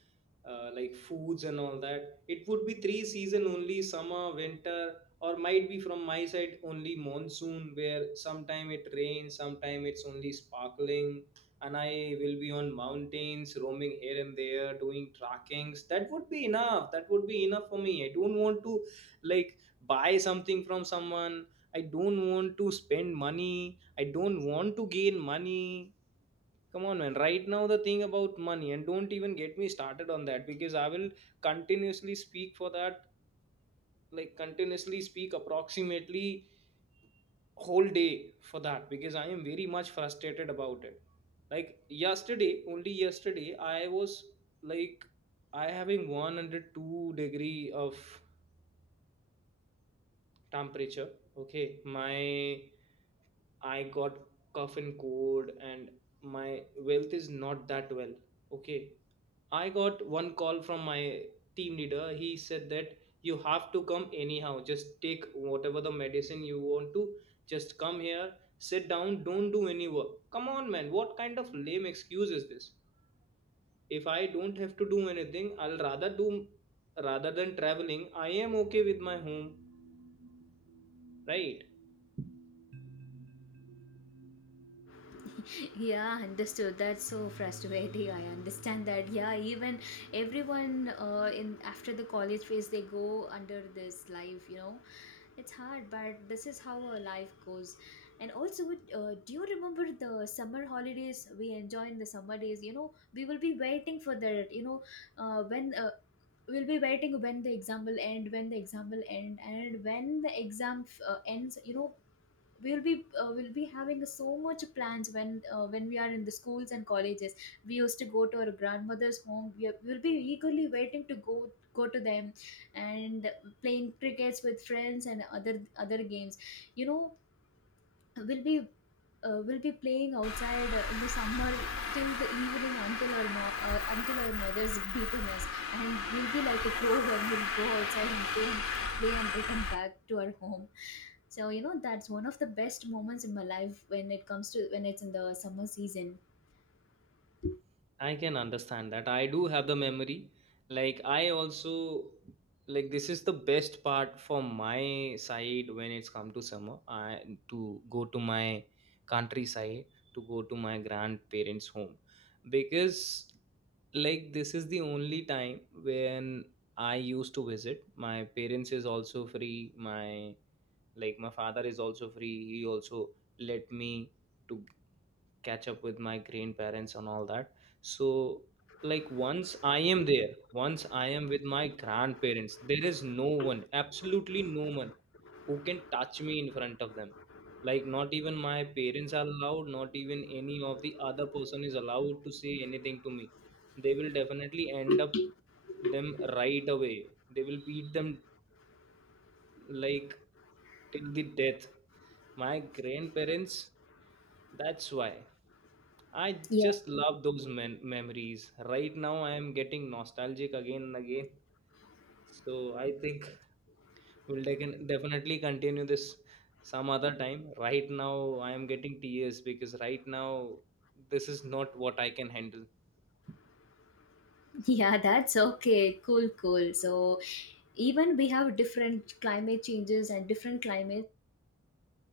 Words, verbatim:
uh, like foods and all that, it would be three season only: summer, winter, or might be from my side only monsoon, where sometime it rains, sometime it's only sparkling, and I will be on mountains roaming here and there doing trackings. That would be enough. That would be enough for me. I don't want to like buy something from someone. I don't want to spend money. I don't want to gain money. Come on, man. Right now, the thing about money, and don't even get me started on that, because I will continuously speak for that, like, continuously speak approximately whole day for that, because I am very much frustrated about it. Like, yesterday, only yesterday, I was like, I having one hundred two degree of temperature. Okay, my I got cough and cold, and my wealth is not that well. Okay, I got one call from my team leader. He said that you have to come anyhow. Just take whatever the medicine you want to. Just come here, sit down, don't do any work. Come on, man. What kind of lame excuse is this? If I don't have to do anything, I'll rather do rather than traveling. I am okay with my home, right? Yeah, understood. That's so frustrating. I understand that. Yeah, even everyone uh, in after the college phase, they go under this life. You know, it's hard, but this is how our life goes. And also, uh, do you remember the summer holidays we enjoy in the summer days? You know, we will be waiting for that. You know, uh, when uh, we'll be waiting when the exam will end, when the exam will end, and when the exam uh, ends. You know, we'll be uh, we'll be having so much plans when uh, when we are in the schools and colleges. We used to go to our grandmother's home. We will be eagerly waiting to go go to them, and playing crickets with friends and other other games. You know, we'll be uh, we'll be playing outside uh, in the summer till the evening, until our mo- uh, until our mothers beating us, and we'll be like a crow when we'll go outside and play, play and return back to our home. So you know, that's one of the best moments in my life when it comes to when it's in the summer season. I can understand that. I do have the memory. Like, I also, like, this is the best part for my side when it's come to summer. I to go to my countryside, to go to my grandparents' home, because like this is the only time when I used to visit. My parents is also free. My like my father is also free. He also let me to catch up with my grandparents and all that. So like once I am there, once I am with my grandparents, there is no one, absolutely no one who can touch me in front of them. Like, not even my parents are allowed, not even any of the other person is allowed to say anything to me. They will definitely end up them right away. They will beat them like till the death. My grandparents, that's why I Yeah. just love those men- memories. Right now, I am getting nostalgic again and again. So I think we'll de- definitely continue this some other time. Right now, I am getting tears because right now, this is not what I can handle. Yeah, that's okay. Cool, cool. So even we have different climate changes and different climate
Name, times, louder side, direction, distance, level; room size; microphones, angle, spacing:
voice 1, 0.4-11.3 11.6-19.5 19.9-21.5 21.7-25.9 26.7-33.0 34.1-36.4 37.6-41.0 41.5-44.3 44.6-45.0 45.5-48.2 50.5-52.7 53.6-54.3 54.5-58.2 58.5-59.0 59.5-63.0 63.2-72.7 73.9-76.5 77.0-79.6 81.3-81.7 82.2-82.3 148.0-150.3 150.7-152.2 152.7-158.6 159.1-159.8 160.1-163.3 163.9-166.5 166.8-170.3 171.0-173.1 173.4-174.1 174.5-174.7 175.4-177.5 177.8-178.5 178.8-184.9 185.5-187.1 187.6-193.3 193.8-195.1 195.9-198.2 199.6-200.2 200.9-201.7 202.4-203.7 204.6-205.3 206.1-211.4 212.5-213.4 214.3-220.6 221.1-222.7, right 4 dB, 30° right, 0.3 m, -35 dB
sound 1, 78.4-94.0, right 4 dB, 85° right, 0.7 m, -54 dB
voice 2, 84.9-106.0 106.5-111.9 112.6-127.1 128.2-128.7 129.2-138.6 139.0-146.2 147.4-147.6 178.8-178.9 180.0-180.1 183.4-183.5 184.0-184.1 185.3-185.5 185.8-185.9 186.5-186.7 187.2-187.7 190.1-191.5 191.9-192.1 192.7-192.9 193.6-193.7 194.9-195.3 195.6-196.3 200.6-200.9 202.2-202.4 204.5-204.6 206.5-206.7 211.8-212.5 224.5-231.0, left 3 dB, 70° left, 0.7 m, -34 dB
Traffic noise roadway noise, 130.2-139.7, left 5 dB, 90° left, 1.1 m, -35 dB
7.4 x 6.1 x 2.6 m
head